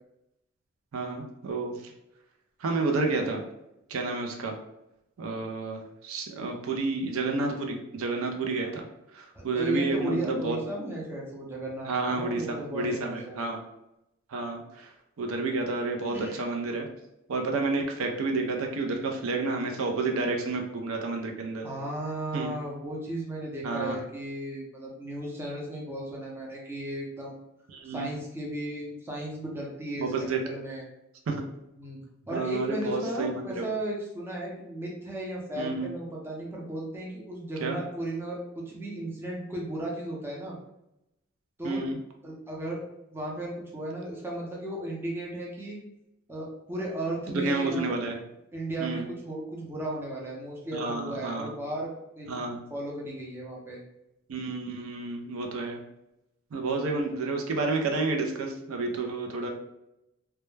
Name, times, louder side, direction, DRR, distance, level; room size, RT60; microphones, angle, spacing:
voice 1, 0.9-1.9 2.6-3.4 3.9-4.6 5.2-8.8 9.1-10.6 11.9-13.6 14.3-14.9 15.2-16.9 17.3-21.7 22.3-22.5 23.6-24.0 27.7-28.1 30.0-30.4 31.3-31.4 32.3-33.6 35.6-35.9 37.6-37.8 41.6-42.0 47.3-48.2 48.8-49.1 50.7-51.5 52.3-52.6 54.3-55.8 56.5-59.5, right 3 dB, 75° right, 2 dB, 0.4 m, -30 dB
voice 2, 9.3-13.4 16.1-16.4 21.6-27.4 27.9-30.8 31.8-40.6 41.6-41.9 42.2-42.8 43.1-45.8 46.3-47.9 48.5-52.4 52.7-53.8, right 1 dB, 10° right, -3 dB, 0.5 m, -35 dB
2.1 x 2.1 x 3.1 m, 0.87 s
head